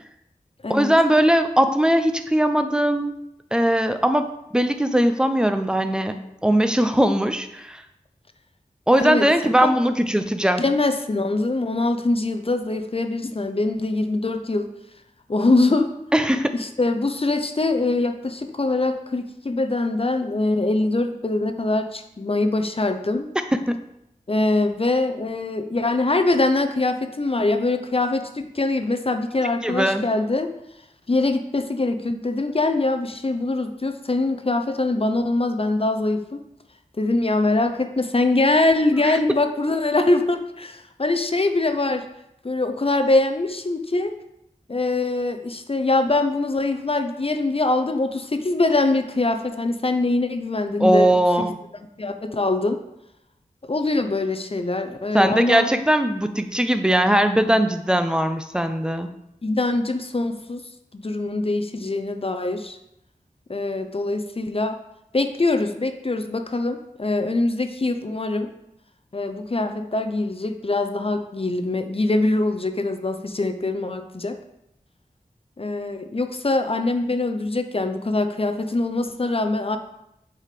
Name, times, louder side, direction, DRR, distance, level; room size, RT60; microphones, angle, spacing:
voice 1, 0.7-3.1 3.5-7.8 8.9-10.6 16.1-16.5 29.6-30.0 50.8-51.6 55.1-59.1, right 1 dB, 5° right, 8 dB, 0.6 m, -20 dB
voice 2, 10.6-14.7 15.3-15.9 16.5-23.3 24.3-30.5 31.1-36.4 37.0-42.1 42.4-44.1 44.7-51.5 52.0-52.8 53.7-55.7 59.4-60.6 60.9-62.8 63.5-64.8 65.1-68.5 69.1-74.4 75.6-79.8, left 2 dB, 40° left, 7 dB, 0.7 m, -23 dB
7.1 x 5.0 x 5.2 m, 0.82 s
wide cardioid pair, 75°, 14 cm